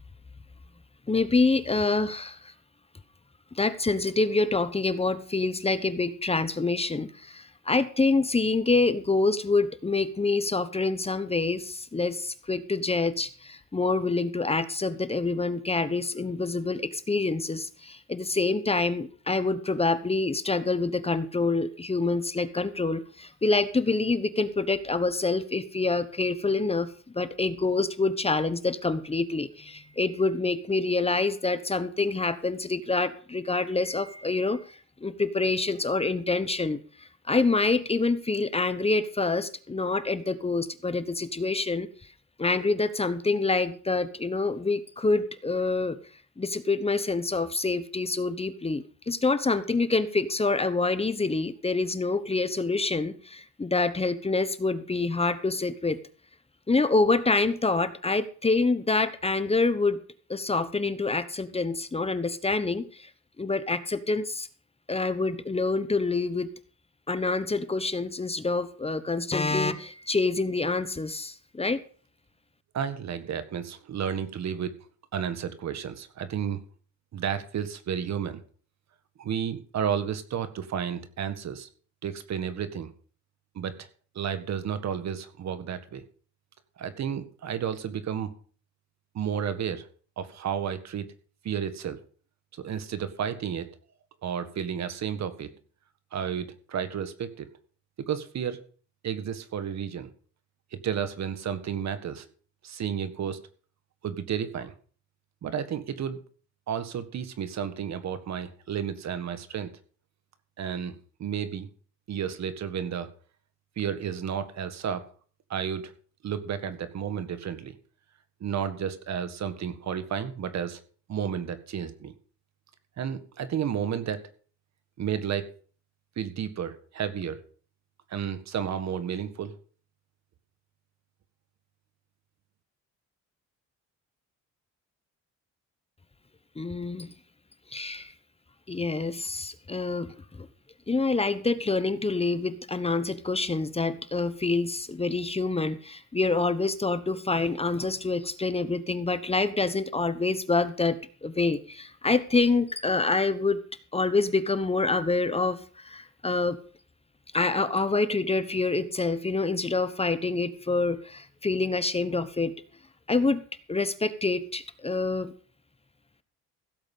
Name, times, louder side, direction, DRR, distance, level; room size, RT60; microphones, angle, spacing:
voice 1, 1.1-2.5 3.5-41.9 42.4-46.0 46.4-56.0 56.7-60.0 60.3-63.1 63.4-64.5 64.9-66.5 67.1-71.8 136.6-137.1 137.7-138.1 138.7-140.5 140.9-153.6 153.9-156.6 157.3-162.5 163.1-163.4 163.7-165.3, left 3 dB, 20° left, 13 dB, 1.1 m, -26 dB
voice 2, 72.7-74.7 75.1-76.6 77.1-78.4 79.2-81.7 82.0-82.9 83.6-83.9 84.2-86.0 86.8-88.3 89.1-89.9 90.2-91.1 91.4-92.0 92.6-93.7 94.2-95.5 96.1-97.5 98.0-98.6 99.0-100.1 100.7-102.3 102.6-103.4 104.0-104.7 105.4-106.2 106.7-109.7 110.6-110.9 111.2-111.7 112.1-113.1 113.8-115.0 115.5-115.9 116.2-117.8 118.4-120.8 121.1-122.1 123.0-124.2 125.0-125.5 126.2-127.4 128.1-129.6, right 8 dB, 65° right, 11 dB, 1.8 m, -32 dB
16.0 x 8.1 x 5.6 m, 0.43 s
cardioid pair, 90°, 30 cm